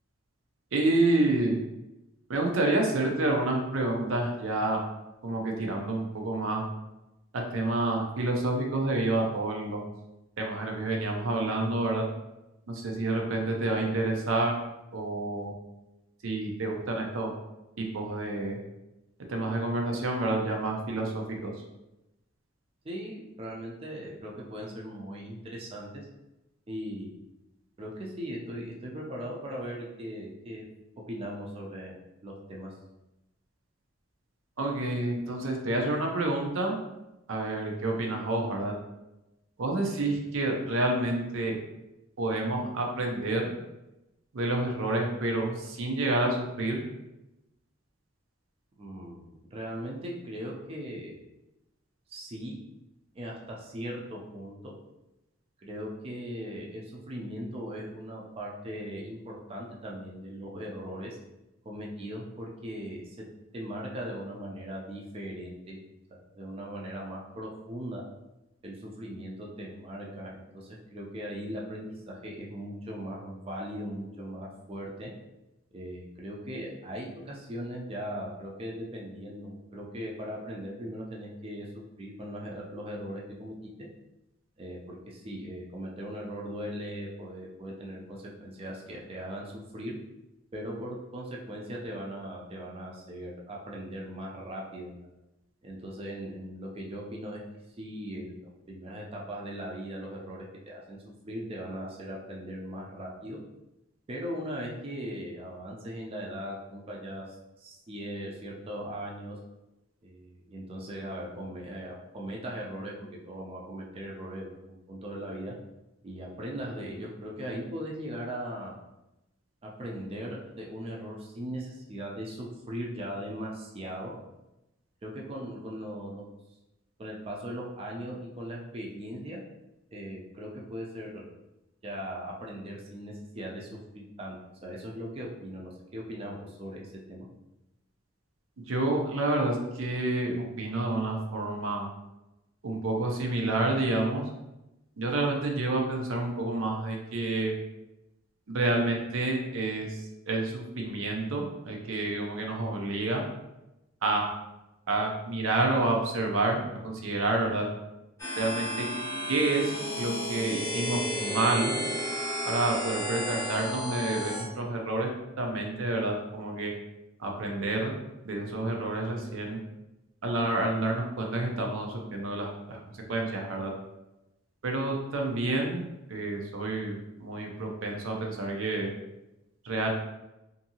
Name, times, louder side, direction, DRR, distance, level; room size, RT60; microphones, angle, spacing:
voice 1, 0.7-1.6 2.3-4.8 5.2-6.6 7.3-9.8 10.4-12.0 12.7-14.6 14.9-15.5 16.2-17.3 17.8-18.6 19.3-21.5 34.6-36.8 37.3-38.7 39.6-41.6 42.2-43.4 44.3-46.8 138.7-141.9 142.6-144.2 145.0-147.5 148.5-153.2 154.0-154.3 154.9-157.7 158.4-158.9 159.3-161.8 162.4-165.1 165.4-166.7 167.2-168.0 168.2-169.6 170.2-172.8 173.1-173.7 174.6-178.9 179.6-179.9, right 2 dB, 90° right, 1 dB, 0.6 m, -29 dB
voice 2, 22.8-26.0 26.7-27.2 27.8-30.6 31.1-32.0 32.2-32.7 48.8-51.2 52.1-52.6 53.1-54.7 55.6-61.2 61.7-63.2 63.5-65.8 66.1-68.0 68.6-75.1 75.7-81.7 82.0-83.9 84.6-90.0 90.5-95.1 95.6-97.4 97.8-101.0 101.2-103.4 104.1-109.4 110.0-115.6 116.0-118.8 119.6-124.1 125.0-126.2 127.0-129.4 129.9-131.2 131.8-133.7 133.9-134.4 134.6-137.3, equal, 30° right, -3 dB, 0.4 m, -39 dB
sound 1, 158.2-164.4, equal, 15° left, 0.7 m, -32 dB
2.7 x 2.6 x 2.7 m, 0.94 s
head